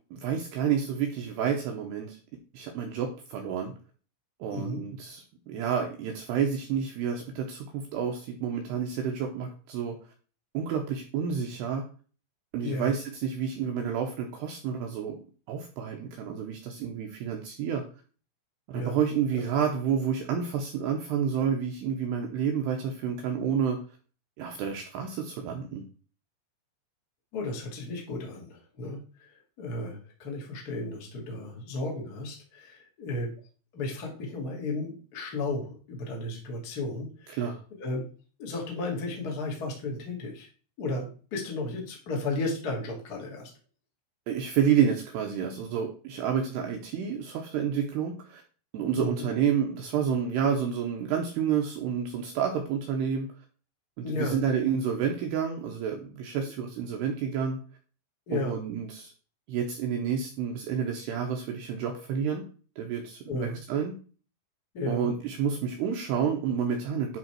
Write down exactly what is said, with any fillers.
weiß gar nicht so wirklich weiter im Moment. I ich habe meinen Job verloren Mhm. und ja, jetzt weiß ich nicht, wie das mit der Zukunft aussieht. Momentan ist ja der Jobmarkt so unglaublich unsicher und ich Ja. weiß jetzt nicht, wie ich irgendwie meine laufenden Kosten oder so aufbehalten kann, also wie ich das irgendwie finanziere. Und da Ja. brauche ich irgendwie Ja. Rat, wo wo ich anfassen anfangen soll, wie ich irgendwie mein Leben weiterführen kann, ohne, ja, auf der Straße zu landen. Oh, das hört sich nicht gut an, ne? Äh, kann ich verstehen, dass du da Sorgen hast. Äh, aber ich frage mich noch mal eben schlau über deine Situation. Klar. Äh, sag doch mal, in welchem Bereich warst du denn tätig? Oder bist du noch jetzt oder verlierst du deinen Job grade erst? Ich verliere den jetzt quasi. Also so, ich arbeite in der I T-Softwareentwicklung und unser Mhm. Unternehmen, das war so 'n ja, so 'n so 'n ganz junges und so 'n Start-up-Unternehmen und die sind Ja. leider insolvent gegangen. Also, der Geschäftsführer ist insolvent gegangen Ja. und jetzt in den nächsten bis Ende des Jahres werde ich den Job verlieren. Der wird weg Ja. sein Ja. und ich muss mich umschauen und momentan in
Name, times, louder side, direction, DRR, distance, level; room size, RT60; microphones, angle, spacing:
voice 1, 0.1-2.2 2.5-3.7 4.4-10.0 10.5-11.8 12.5-15.2 15.5-17.8 18.7-23.8 24.4-25.8 37.3-37.6 44.3-48.4 48.7-53.3 54.0-57.6 58.3-59.1 59.5-62.4 62.8-64.0 64.9-67.2, right 7 dB, 85° right, 2 dB, 2.4 m, -29 dB
voice 2, 12.6-12.9 18.7-19.0 19.3-19.4 27.3-29.0 29.6-33.3 33.7-37.4 37.8-38.0 38.4-40.5 40.8-43.5 48.9-49.2 54.0-54.4 58.3-58.5 63.3-63.6 64.7-65.1, left 2 dB, 85° left, -1 dB, 0.8 m, -34 dB
10.5 x 3.5 x 4.4 m, 0.38 s
omnidirectional pair, 5.7 m